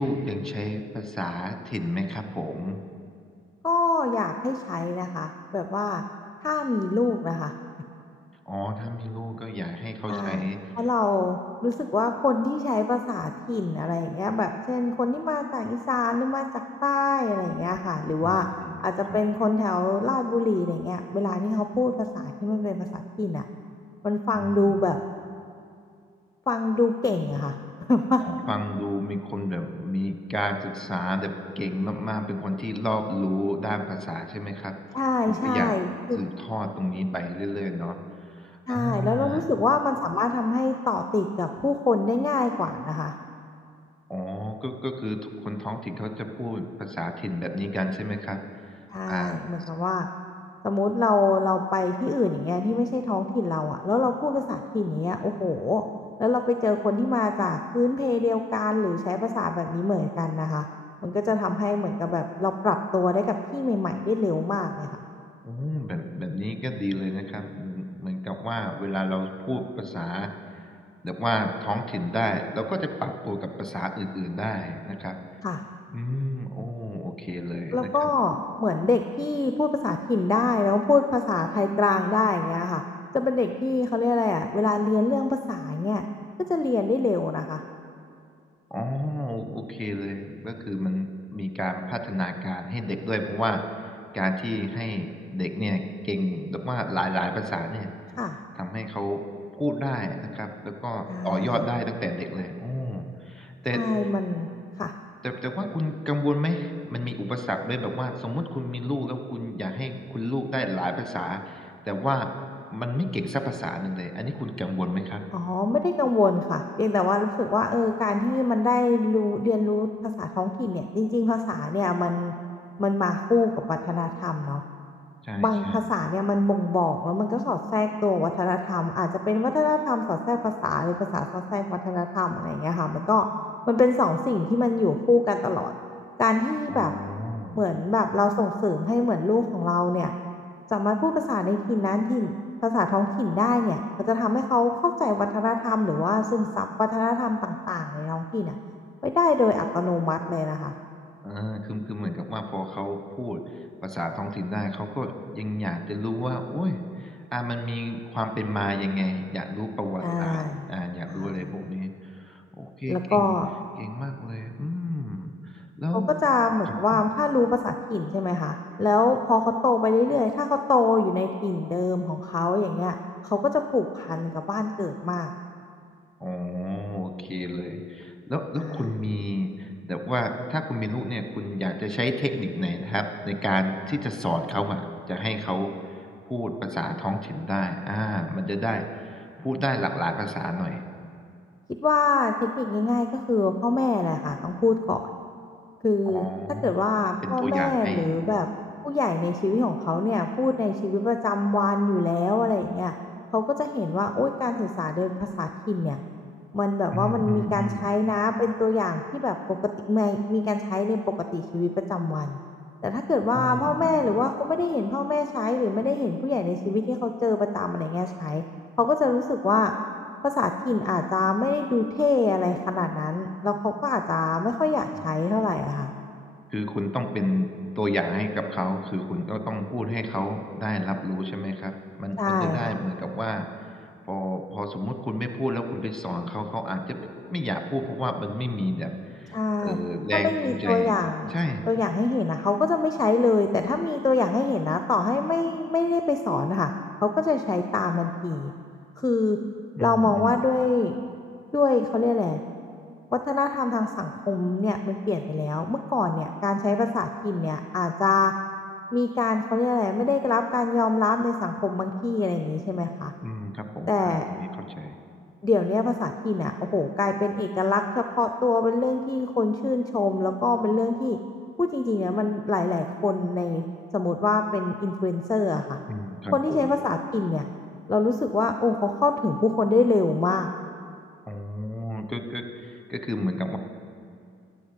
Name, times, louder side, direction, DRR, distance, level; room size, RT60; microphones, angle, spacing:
voice 1, 0.0-2.8 8.5-10.6 18.2-18.8 19.1-19.2 24.3-24.8 27.3-27.4 28.2-34.7 35.3-35.8 36.1-38.0 38.4-39.5 44.1-48.4 49.1-49.4 65.4-70.7 71.0-75.2 75.9-77.9 88.7-97.9 98.5-99.2 99.5-103.8 105.2-112.3 112.7-115.2 125.2-125.8 136.7-137.6 151.2-153.4 153.8-161.9 162.2-163.3 163.8-166.1 166.7-167.0 176.2-190.8 196.1-196.7 197.2-198.2 206.9-207.9 213.3-214.2 225.0-225.2 226.5-227.5 227.8-239.3 239.6-241.0 241.3-241.6 249.8-250.4 263.2-265.0 275.9-276.7 281.3-283.6, left 1 dB, 5° left, 6 dB, 1.1 m, -30 dB
voice 2, 3.6-6.0 6.4-7.5 10.1-10.4 10.8-16.5 16.8-18.5 18.8-23.4 24.0-25.0 26.5-27.5 27.9-28.2 34.9-36.2 38.7-43.1 48.9-50.1 50.6-55.8 56.2-60.7 61.0-64.9 75.4-75.6 77.7-82.8 83.1-86.0 86.5-87.6 98.2-98.4 101.1-101.6 103.7-104.5 104.8-104.9 115.3-122.3 122.8-124.6 125.4-133.3 133.7-135.7 136.2-136.9 137.5-140.1 140.7-142.3 142.6-143.8 144.1-148.5 149.0-150.7 160.0-160.7 161.1-161.5 162.9-163.5 165.9-173.0 173.2-175.3 178.6-178.8 191.8-195.1 195.8-196.2 196.6-198.5 198.8-202.9 203.3-206.0 206.5-209.6 209.9-211.0 211.3-212.4 212.8-218.4 218.8-219.7 220.2-225.9 232.2-232.7 239.3-239.8 240.1-241.3 241.7-246.7 247.0-248.5 249.0-249.4 249.8-250.9 251.5-252.4 253.1-258.3 258.9-263.1 263.9-264.2 265.4-271.2 271.6-273.6 273.9-275.8 276.3-277.5 277.9-280.5, left 3 dB, 20° left, 7 dB, 0.6 m, -25 dB
13.0 x 9.9 x 5.2 m, 2.3 s
cardioid pair, 90°, 20 cm